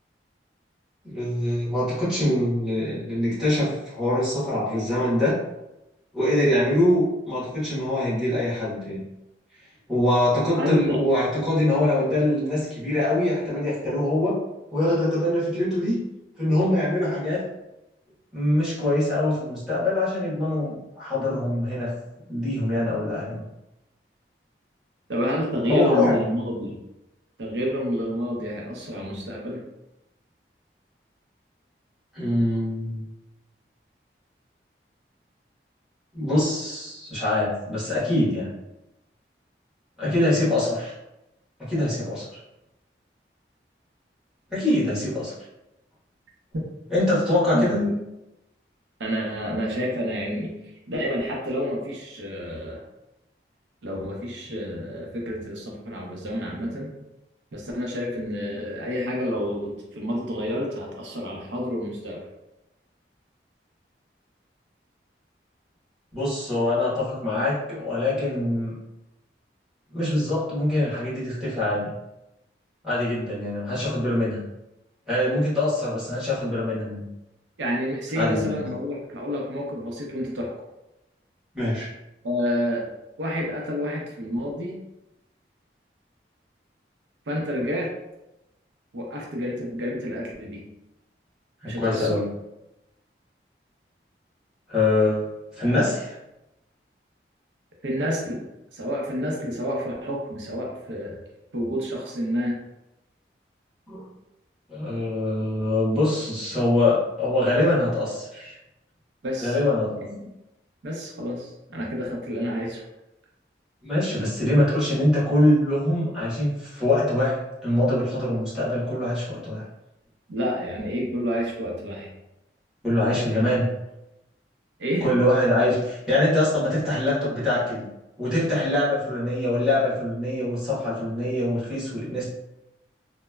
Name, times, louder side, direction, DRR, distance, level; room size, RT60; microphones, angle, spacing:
voice 1, 1.0-5.3 6.1-9.0 9.9-14.4 14.7-16.0 16.4-17.4 18.3-21.9 22.3-23.5 25.7-26.2 32.1-33.0 36.1-38.5 40.0-40.9 41.6-42.3 44.5-45.3 46.9-47.8 66.1-68.8 69.9-72.0 72.8-74.4 75.1-77.1 78.1-78.7 81.5-81.9 91.6-92.3 94.7-95.2 95.5-96.1 103.9-104.0 104.7-108.6 109.4-110.1 113.8-119.6 122.8-123.7 125.0-127.9 128.2-132.2, left 1 dB, 5° right, -11 dB, 1.1 m, -24 dB
voice 2, 10.5-11.0 25.1-26.8 27.4-29.6 46.5-46.6 47.5-48.0 49.0-50.6 50.9-52.8 53.8-56.9 57.5-62.2 77.6-80.5 82.2-82.9 83.2-84.8 87.3-87.9 88.9-90.6 91.6-92.2 97.8-98.5 98.7-101.2 101.5-102.6 109.2-109.6 110.0-110.2 110.8-112.8 120.3-122.1 124.8-125.1, equal, 85° right, -1 dB, 0.6 m, -29 dB
3.0 x 2.0 x 2.2 m, 0.92 s
head